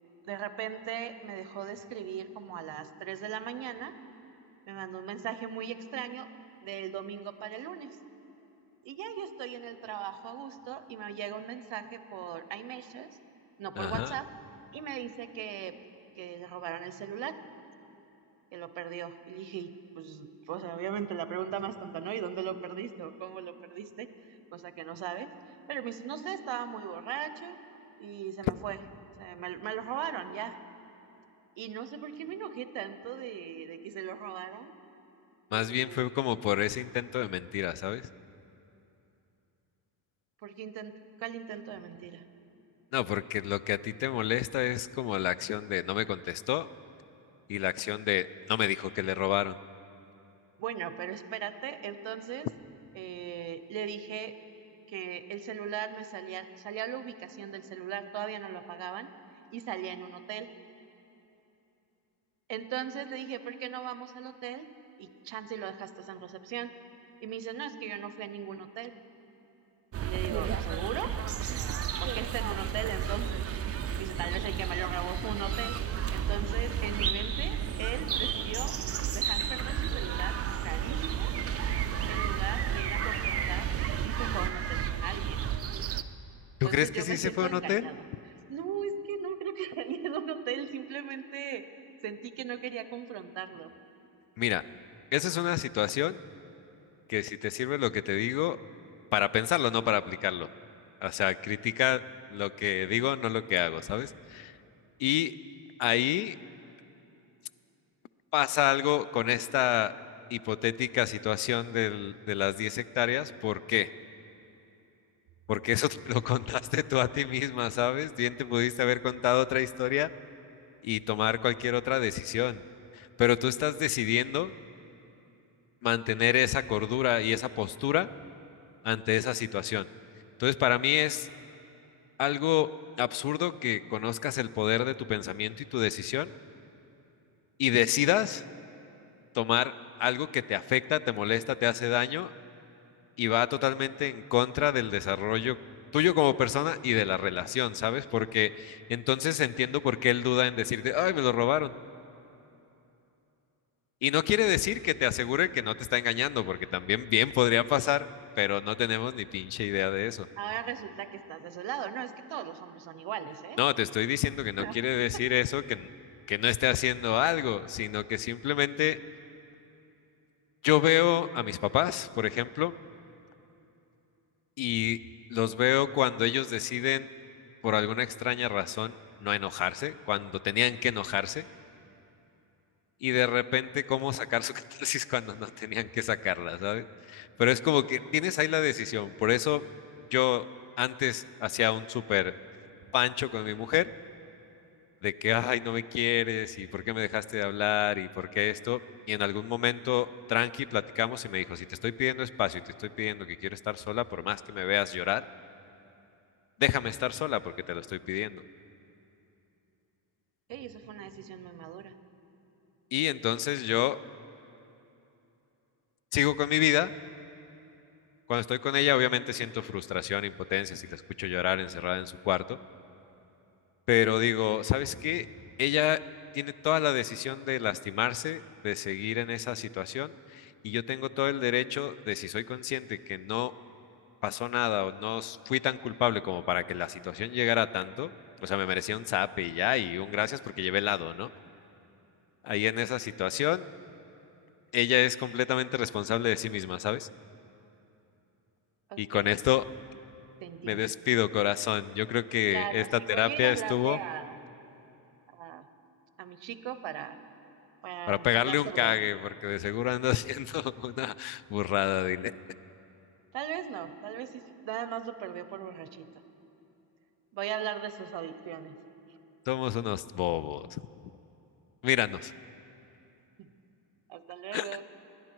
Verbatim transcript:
de repente me dejó de escribir como a las tres de la mañana, me mandó un mensaje muy extraño del domingo para el lunes. Y ya yo estoy en el trabajo a gusto y me llega un mensaje por iMessages, no por Ajá. WhatsApp, y me dice que, que le robaron el celular, que lo perdió. Y dije, pues, o sea, obviamente la pregunta más tonta, ¿no? ¿Y dónde lo perdiste o cómo lo perdiste? Cosa que no sabes. Pero me dice, no sé, estaba muy borracho y se me fue. O sea, me, me lo robaron ya. Y no sé por qué me enojé tanto de, de que se lo robaron. Más bien fue como por ese intento de mentira, ¿sabes? ¿Por qué intento, cuál intento de mentira? No, porque lo que a ti te molesta es como la acción de no me contestó y la acción de no me dijo que le robaron. Bueno, pero espérate, entonces eh, le dije que el celular me salía, salía la ubicación del celular, todavía no lo apagaban y salía en un hotel. Entonces le dije, ¿por qué no vamos al hotel? Y chance lo dejaste en recepción. Y me dice, no, es que yo no fui a ningún hotel. Y le digo, ¿seguro? ¿Por qué está en un hotel entonces? Dice, tal vez el que me lo robó fue un hotel. Entonces, en mi mente, él decidió dejar perder su celular carísimo, en lugar de ir a contestar y se fue a un hotel con alguien. ¿Tú Entonces, crees que sí se fue a un hotel? No, es que no creo que haya ido a un hotel, simplemente sentí que no quería confrontarlo. Mira, esa es una situación que si te sirve lo que te digo, para pensarlo, no para aplicarlo. O sea, critica lo que digo, no lo que hago, ¿sabes? Y ahí pasa algo con esta hipotética situación del, de las diez hectáreas. ¿Por qué? Porque eso te lo contaste tú a ti misma, ¿sabes? Bien te pudiste haber contado otra historia y tomar cualquier otra decisión. Pero tú estás decidiendo mantener esa cordura y esa postura ante esa situación. Entonces, para mí es algo absurdo que conozcas el poder de tu pensamiento y tu decisión y decidas tomar algo que te afecta, te molesta, te hace daño y va totalmente en contra del desarrollo tuyo como persona y de la relación, ¿sabes? Porque entonces entiendo por qué él duda en decirte, ay, me lo robaron. Y no quiere decir que te asegure que no te está engañando, porque también bien podría pasar, pero no tenemos ni pinche idea de eso. Ahora resulta que estás de ese lado. No, es que todos los hombres son iguales, ¿eh? No, te estoy diciendo que no quiere decir eso, que, que no esté haciendo algo, sino que simplemente yo veo a mis papás, por ejemplo, y los veo cuando ellos deciden, por alguna extraña razón, no enojarse, cuando tenían que enojarse, y de repente cómo sacar su catarsis cuando no tenían que sacarla, ¿sabes? Pero es como que tienes ahí la decisión. Por eso yo antes hacía un súper pancho con mi mujer, de que, ay, no me quieres, y por qué me dejaste de hablar, y por qué esto. Y en algún momento, tranqui, platicamos y me dijo, si te estoy pidiendo espacio y te estoy pidiendo que quiero estar sola, por más que me veas llorar, déjame estar sola porque te lo estoy pidiendo. Y eso fue una decisión muy madura. Y entonces yo sigo con mi vida. Cuando estoy con ella, obviamente siento frustración, impotencia, si la escucho llorar encerrada en su cuarto. Pero digo, ¿sabes qué? Ella tiene toda la decisión de lastimarse, de seguir en esa situación. Y yo tengo todo el derecho de, si soy consciente que no pasó nada o no fui tan culpable como para que la situación llegara tanto, o sea, me merecía un zape y ya, y un gracias porque llevé helado, ¿no? Ahí en esa situación, ella es completamente responsable de sí misma, ¿sabes? Okay. Y con esto me despido, corazón. Yo creo que claro, esta terapia estuvo... A, a, a mi chico para... Para, para pegarle un cague, porque de seguro anda haciendo una burrada, dile. Tal vez no, tal vez sí, nada más lo perdió por borrachito. Voy a hablar de sus adicciones. Somos unos bobos. Míranos. Hasta luego.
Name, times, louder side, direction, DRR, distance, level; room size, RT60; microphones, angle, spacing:
voice 1, 0.3-3.9 4.7-6.3 6.6-8.0 8.8-13.1 13.6-14.3 14.7-15.7 16.2-17.4 18.5-24.1 24.5-27.6 28.0-28.8 29.2-30.6 31.6-34.7 35.5-36.1 40.4-42.3 50.6-52.5 52.9-54.3 54.9-59.1 59.5-60.5 62.5-64.7 65.0-66.8 67.2-69.0 70.0-75.8 76.1-78.7 79.1-80.3 80.6-81.3 82.1-85.4 86.6-88.0 88.5-91.6 92.0-93.7 160.4-163.6 164.6-164.8 210.5-211.9 248.9-249.3 250.4-250.9 252.5-254.4 255.3-255.7 256.2-257.2 257.8-258.9 263.3-266.1 267.3-268.8 273.4-273.5 274.1-274.8, right 10 dB, 65° right, 12 dB, 0.8 m, -38 dB
voice 2, 13.8-14.1 35.5-38.0 42.9-46.7 47.5-49.6 86.6-87.9 94.4-94.6 95.1-96.2 97.1-98.6 99.1-100.5 101.0-102.0 102.3-104.5 105.0-105.3 105.8-106.4 108.3-109.9 110.3-113.9 115.5-120.1 120.8-122.6 122.9-124.5 125.8-128.1 128.8-129.9 130.4-131.3 132.2-132.7 133.0-136.3 137.6-138.4 139.3-139.7 140.0-142.3 143.2-145.6 145.9-151.7 154.0-158.1 158.4-160.3 163.6-165.9 166.3-169.0 170.6-172.7 174.6-175.0 175.3-177.1 177.6-178.9 179.2-181.4 183.0-184.5 184.8-189.6 190.1-190.5 190.8-192.3 192.9-193.9 195.0-198.8 199.1-205.2 206.6-208.4 212.9-214.0 216.1-216.9 218.3-222.6 223.9-225.3 225.6-226.0 226.3-233.5 234.2-238.1 238.4-241.3 242.4-243.7 244.7-247.1 249.0-249.6 250.6-254.0 258.1-262.3 269.5-270.8 271.8-272.3 274.5-274.7, left 15 dB, 80° left, 19 dB, 0.5 m, -28 dB
sound 1, 69.9-86.0, right 9 dB, 35° right, 0.4 m, -32 dB
26.5 x 11.0 x 4.6 m, 3.0 s
cardioid pair, 135°, 48 cm